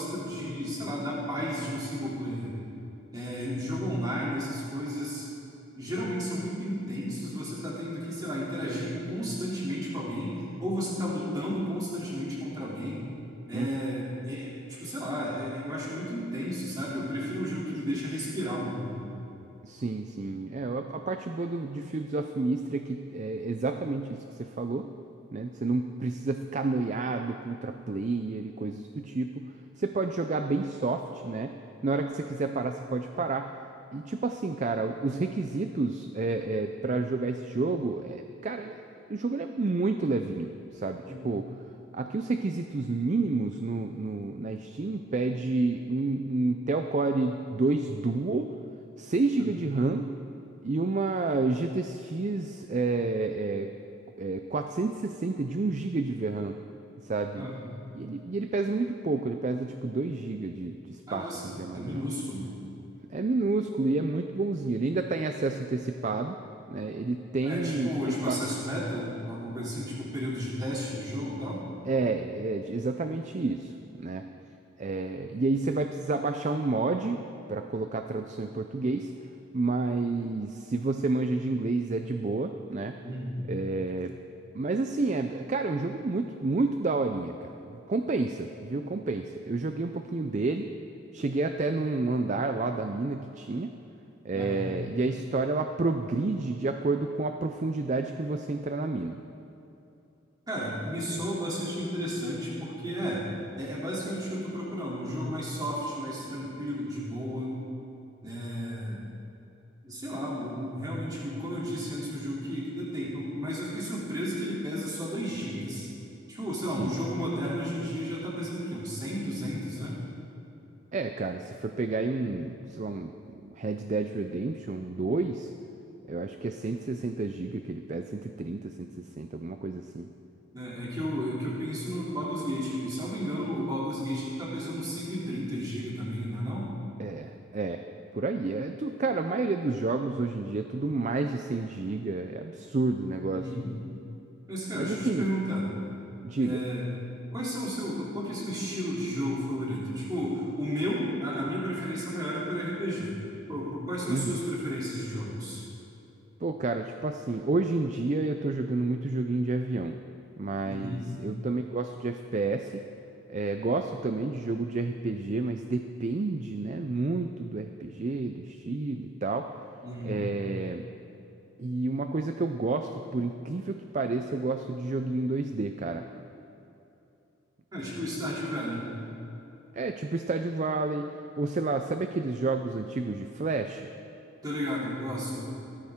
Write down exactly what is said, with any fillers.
de, sei lá, da paz de um single player. É, jogo online, essas coisas, geralmente são muito intensos, você está tendo que, sei lá, interagir constantemente com alguém, ou você está lutando constantemente contra alguém. É, é, tipo, sei lá, é, eu acho muito intenso, sabe? Eu prefiro um jogo que me deixa respirar um pouco. Sim, sim. É, a, a parte boa do, de Fields of Mystery é que é exatamente isso que você falou, né? Você não precisa ficar noiado contra player e coisas do tipo. Você pode jogar bem soft, né? Na hora que você quiser parar, você pode parar. E tipo assim, cara, os requisitos é, é, pra jogar esse jogo, é, cara, o jogo é muito levinho, sabe? Tipo, aqui os requisitos mínimos no, no, na Steam pede um, um Intel Core dois Duo, seis gigas de RAM e uma G T X é, é, é, quatrocentos e sessenta de um giga de V RAM, sabe? E ele, e ele pesa muito pouco, ele pesa tipo dois gigas de, de espaço. Ah, é minúsculo. É minúsculo e é muito bonzinho. Ele ainda está em acesso antecipado, né? Ele tem... É tipo, tipo acesso beta? Uma coisa assim, tipo período de teste do jogo e tal? É, é exatamente isso, né? É, e aí você vai precisar baixar um mod para colocar a tradução em português, mas se você manja de inglês é de boa, né? Uhum. É, mas assim, é, cara, é um jogo muito, muito daorinha, cara. Compensa, viu? Compensa. Eu joguei um pouquinho dele, cheguei até num andar lá da mina que tinha, é, e a história ela progride de acordo com a profundidade que você entra na mina. Cara, me soa bastante interessante porque é, é basicamente o que eu estou procurando, um jogo mais soft, mais tranquilo, de boa, é, sei lá, realmente, como eu disse antes do jogo que ainda tem, mas eu fiquei surpreso que ele pesa só dois gigas. Tipo, sei lá, um jogo moderno hoje em dia já está pesando uns cem, duzentos, né? É, cara, se for pegar aí um, sei lá, um Red Dead Redemption dois, eu acho que é cento e sessenta gigas que ele pesa, cento e trinta, cento e sessenta, alguma coisa assim. É, é, que, eu, é que eu penso no Baldur's Gate, se não me engano, o Baldur's Gate está pesando cento e trinta gigas também, não é não? É, é, por aí. É, tu, cara, a maioria dos jogos hoje em dia é tudo mais de cem gigas, é absurdo o negócio. Mas, cara, deixa eu te perguntar. Diga. É, quais são o seu, qual que é o seu estilo de jogo favorito? Tipo, o meu, a, a minha preferência maior é pelo R P G. Pô, quais são as suas preferências de jogos? Pô, cara, tipo assim, hoje em dia eu tô jogando muito joguinho de avião, mas eu também gosto de F P S, é, gosto também de jogo de R P G, mas depende, né, muito do R P G, do estilo e tal. Uhum. É, e uma coisa que eu gosto, por incrível que pareça, eu gosto de joguinho em dois D, cara. É tipo Stardew Valley. É, tipo Stardew Valley, ou sei lá, sabe aqueles jogos antigos de Flash? Tô ligado, eu gosto.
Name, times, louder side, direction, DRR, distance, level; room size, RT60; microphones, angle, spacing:
voice 1, 0.0-2.5 3.1-5.2 5.8-10.3 10.6-13.1 13.5-19.1 41.0-41.2 49.3-49.5 57.3-57.6 61.1-62.5 67.4-71.6 83.0-83.3 94.3-94.7 100.5-103.2 103.6-107.5 108.2-109.1 109.8-115.9 116.3-120.0 130.5-136.7 143.3-143.7 144.5-145.7 146.4-146.9 147.3-153.2 153.5-155.6 160.6-161.1 169.8-170.2 177.7-178.9 184.4-185.5, equal, 20° right, -6 dB, 2.9 m, -33 dB
voice 2, 19.6-24.9 25.3-31.6 31.8-33.6 33.9-38.8 39.1-41.5 41.9-48.5 49.0-50.1 50.6-53.7 54.2-56.6 57.0-57.6 57.9-62.0 63.1-66.4 66.7-68.4 71.8-74.2 74.8-77.2 77.5-79.1 79.5-83.0 83.5-84.1 84.5-90.7 91.1-93.7 94.2-99.2 116.8-116.9 120.9-125.5 126.1-130.1 137.0-137.8 138.1-143.5 144.7-145.3 146.2-146.6 154.1-154.4 156.4-160.0 160.4-162.8 163.3-169.5 170.0-170.8 171.6-176.0 179.7-183.9, right 3 dB, 35° right, 7 dB, 0.4 m, -30 dB
16.5 x 13.5 x 3.7 m, 2.8 s
head